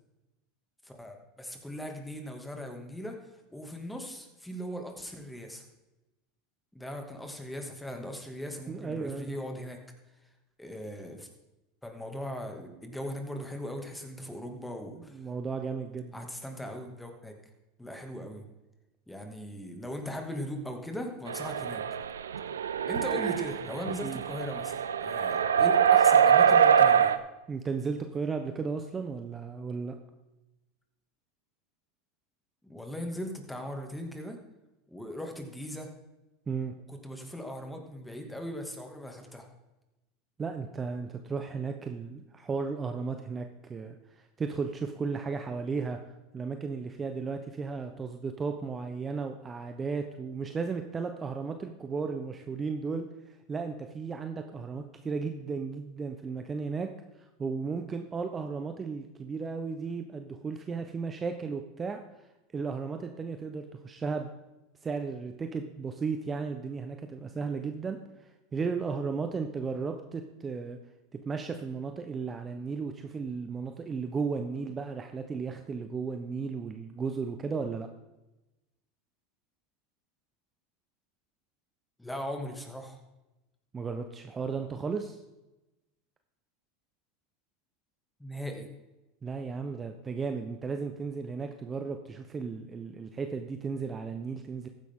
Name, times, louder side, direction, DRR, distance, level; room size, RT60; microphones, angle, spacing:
voice 1, 0.8-3.2 3.5-5.6 6.7-9.8 10.6-11.3 11.8-15.2 16.1-17.3 17.8-18.4 19.1-21.8 22.9-27.2 32.6-34.4 34.9-35.9 36.9-39.4 82.0-83.0 88.2-88.7, equal, 5° left, 3 dB, 2.3 m, -39 dB
voice 2, 8.7-9.4 15.1-16.3 24.0-24.2 27.5-29.9 36.5-36.7 40.4-46.0 46.3-53.1 53.5-56.9 57.4-62.0 62.5-64.3 64.8-68.0 68.5-70.8 71.3-77.9 83.7-85.2 89.2-94.7, right 5 dB, 25° right, 6 dB, 1.0 m, -35 dB
sound 1, 21.3-27.2, right 8 dB, 90° right, 0.6 m, -24 dB
14.5 x 10.5 x 3.8 m, 1.0 s
hypercardioid pair, 90°, 0 cm